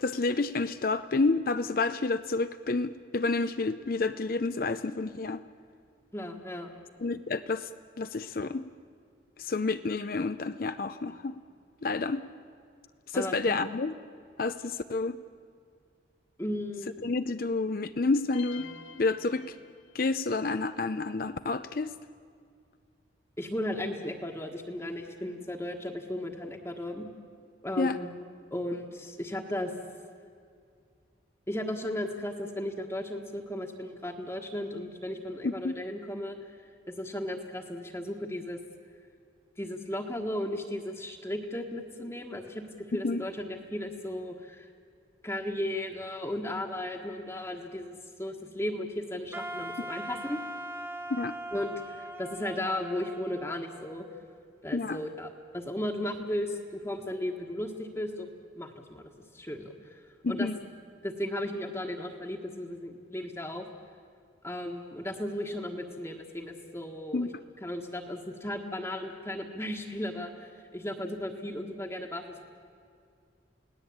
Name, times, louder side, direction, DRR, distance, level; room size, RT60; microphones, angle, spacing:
voice 1, 0.0-5.4 7.0-7.7 8.0-8.7 9.4-11.4 11.8-12.2 13.1-13.9 14.4-15.2 17.0-18.7 19.0-19.6 19.9-21.9 27.8-28.0 35.4-35.7 42.9-43.2 51.1-51.4 54.7-55.0 60.2-60.6 67.1-67.3, left 3 dB, 50° left, 11 dB, 0.5 m, -29 dB
voice 2, 6.1-6.7 11.0-11.1 13.1-13.3 16.4-16.9 23.4-27.1 27.6-28.1 28.5-29.7 31.5-38.6 39.6-44.7 45.2-50.4 51.5-54.1 54.6-60.5 61.0-63.7 64.4-67.3 67.6-72.4, left 1 dB, 15° left, 2 dB, 1.5 m, -35 dB
sound 1, 18.3-20.1, left 6 dB, 85° left, 1.1 m, -48 dB
Wind instrument woodwind instrument, 49.3-54.4, right 1 dB, 10° right, 0.8 m, -41 dB
29.0 x 18.5 x 8.7 m, 2.3 s
head